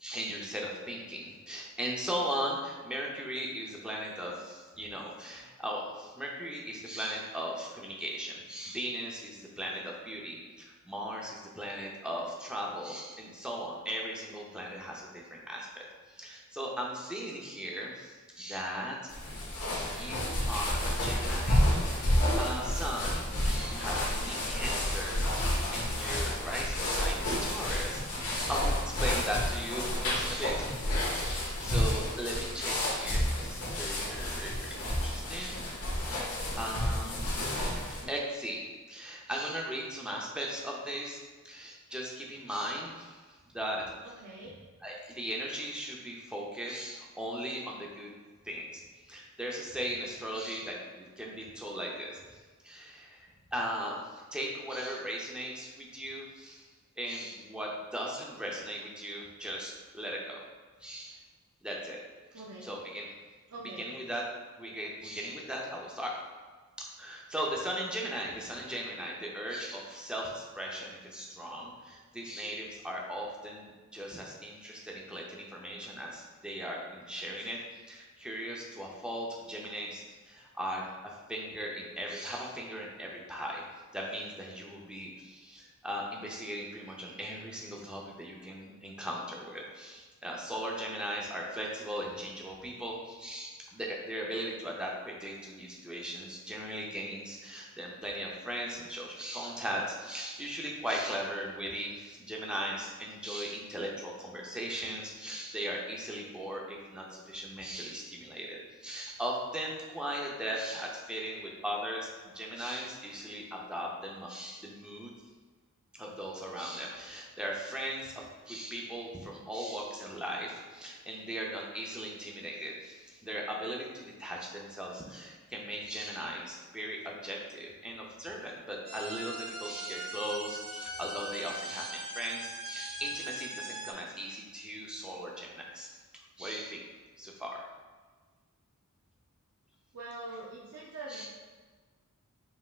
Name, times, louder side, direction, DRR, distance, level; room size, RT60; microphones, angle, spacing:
voice 1, 0.0-19.0 19.9-35.6 36.0-37.4 38.1-41.2 41.4-44.1 44.8-48.1 48.4-56.7 57.0-60.4 60.8-61.2 61.6-62.0 62.6-63.1 63.8-64.2 64.6-66.2 66.8-83.6 83.9-112.1 112.3-115.1 115.9-135.9 136.4-136.8 137.2-137.6 141.1-141.3, equal, 5° right, -2 dB, 0.6 m, -38 dB
sound 1, 19.1-38.1, left 1 dB, 90° left, 1.2 m, -30 dB
voice 2, 44.0-44.5 62.3-62.6 63.5-63.9 139.9-141.3, right 2 dB, 90° right, -4 dB, 0.7 m, -44 dB
sound 2, 128.9-133.9, right 1 dB, 45° right, 1.1 m, -41 dB
5.3 x 3.5 x 2.4 m, 1.4 s
head